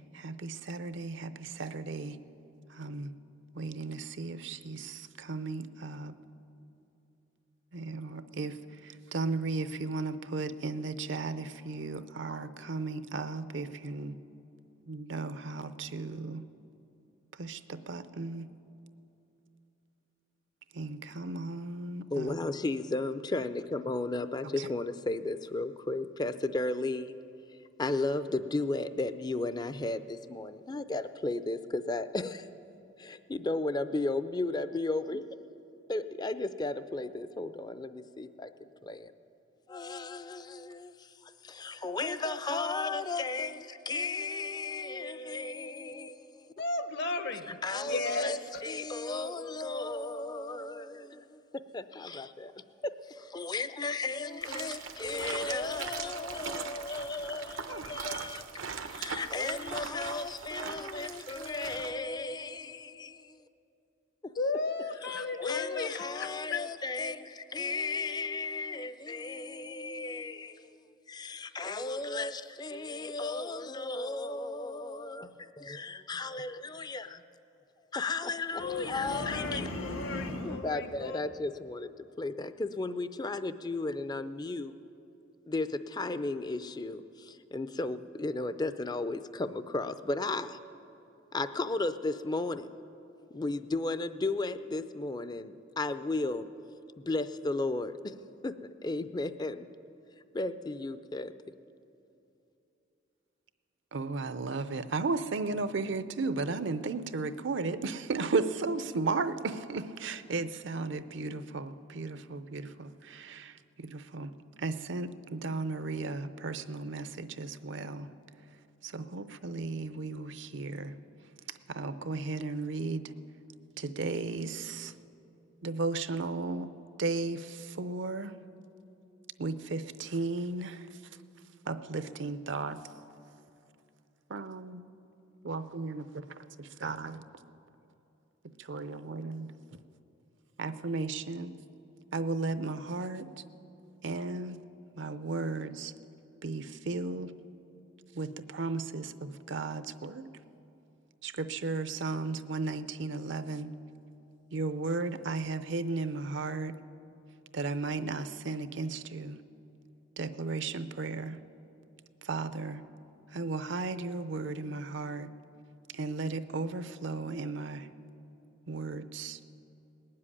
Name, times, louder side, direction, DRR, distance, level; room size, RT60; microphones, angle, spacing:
voice 1, 0.0-2.2 2.7-3.1 3.5-6.2 7.7-14.2 14.9-16.4 17.3-18.5 20.7-22.3 24.6-24.7 103.9-118.1 118.8-121.0 121.5-123.1 123.8-124.9 125.6-126.7 127.0-128.4 129.4-131.2 131.6-132.8 134.3-134.9 135.4-137.5 138.6-139.5 140.6-141.5 142.1-143.3 144.0-144.6 145.0-145.9 146.4-147.3 148.1-150.3 151.2-153.7 154.5-156.8 157.5-159.4 160.2-161.4 162.2-162.8 163.3-165.3 165.9-167.9 168.7-169.4, right 3 dB, 65° right, 12 dB, 0.6 m, -35 dB
voice 2, 22.1-27.2 27.8-32.5 33.0-35.3 35.9-39.1 39.7-46.5 47.5-51.4 51.7-52.5 52.8-58.4 58.8-63.4 65.0-70.8 71.1-77.2 77.9-79.7 80.4-81.9 82.2-84.7 85.5-90.6 91.3-92.7 93.3-96.5 97.0-98.1 98.4-98.5 98.8-99.7 100.3-101.3, left 2 dB, 20° left, 12 dB, 0.4 m, -35 dB
voice 3, 46.6-47.5 47.7-48.6 64.4-66.6 78.6-81.2, left 3 dB, 60° left, 8 dB, 1.0 m, -35 dB
sound 1, 54.4-61.9, right 6 dB, 90° right, 0.9 m, -40 dB
sound 2, 78.6-80.7, left 1 dB, 80° left, 1.5 m, -38 dB
19.5 x 7.6 x 9.8 m, 2.9 s
head